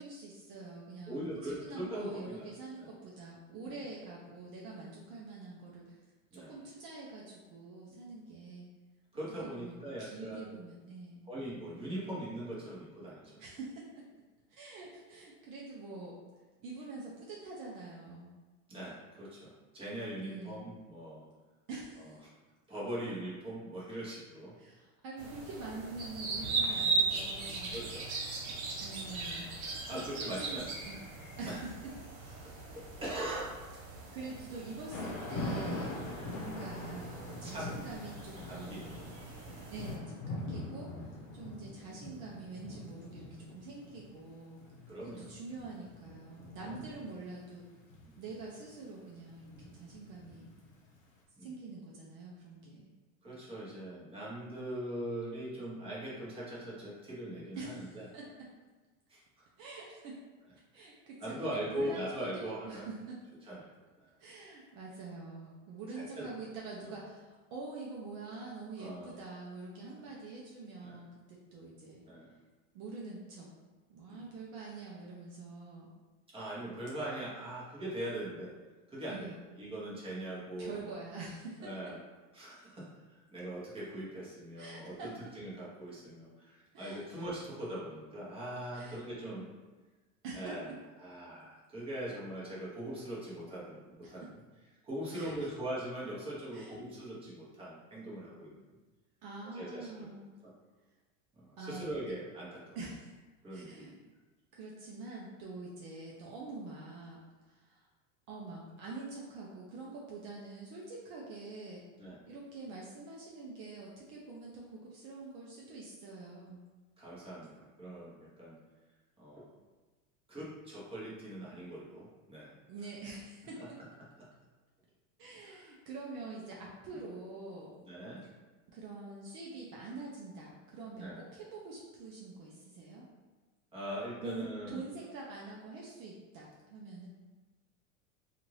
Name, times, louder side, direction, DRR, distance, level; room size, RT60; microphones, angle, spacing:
voice 1, 0.0-6.0 6.3-8.7 9.4-11.2 13.4-14.0 14.5-16.1 16.6-18.3 20.2-20.7 21.7-22.2 24.6-27.8 28.8-29.5 29.9-31.0 31.4-31.9 33.0-33.2 34.1-38.9 39.7-44.6 45.0-47.6 48.2-50.5 51.4-52.9 57.6-58.3 59.6-60.1 60.7-63.2 64.2-72.0 72.7-73.5 73.9-75.9 79.1-79.4 80.6-81.7 84.6-85.3 86.7-87.3 88.7-89.5 90.2-90.8 94.0-94.3 95.1-95.4 96.5-97.0 99.2-100.3 101.6-101.9 102.7-103.1 103.5-103.9 104.5-107.9 108.3-111.8 112.3-116.6 122.7-123.8 125.2-127.7 128.7-133.0 134.2-137.1, right 3 dB, 50° right, -4 dB, 0.6 m, -46 dB
voice 2, 1.1-2.5 2.8-2.9 3.6-3.7 6.3-6.5 9.1-10.5 11.3-13.3 18.7-21.2 22.7-24.5 27.7-28.1 28.4-28.6 29.9-30.7 31.5-31.6 32.4-33.5 37.4-37.7 38.5-38.9 44.9-45.2 46.7-46.8 48.0-48.2 51.4-51.5 53.2-58.0 59.1-59.2 61.2-62.9 63.5-63.6 64.0-64.1 65.9-66.3 68.8-69.2 70.0-70.1 70.8-71.0 72.1-72.4 74.1-74.3 76.3-78.5 78.9-80.9 81.6-82.0 82.3-89.4 90.3-90.7 91.0-94.2 94.8-98.7 99.5-100.1 101.4-102.8 103.4-104.0 112.0-112.2 117.0-118.6 119.2-119.6 120.3-122.5 123.6-123.7 125.5-125.6 127.9-128.2 130.9-131.2 133.7-134.8, right 1 dB, 15° right, -8 dB, 1.0 m, -41 dB
sound 1, 25.2-40.0, right 3 dB, 85° right, 0.8 m, -38 dB
Thunder / Rain, 34.9-50.9, left 2 dB, 45° left, 0.9 m, -43 dB
2.5 x 2.5 x 3.1 m, 1.3 s
supercardioid pair, 120°, 41 cm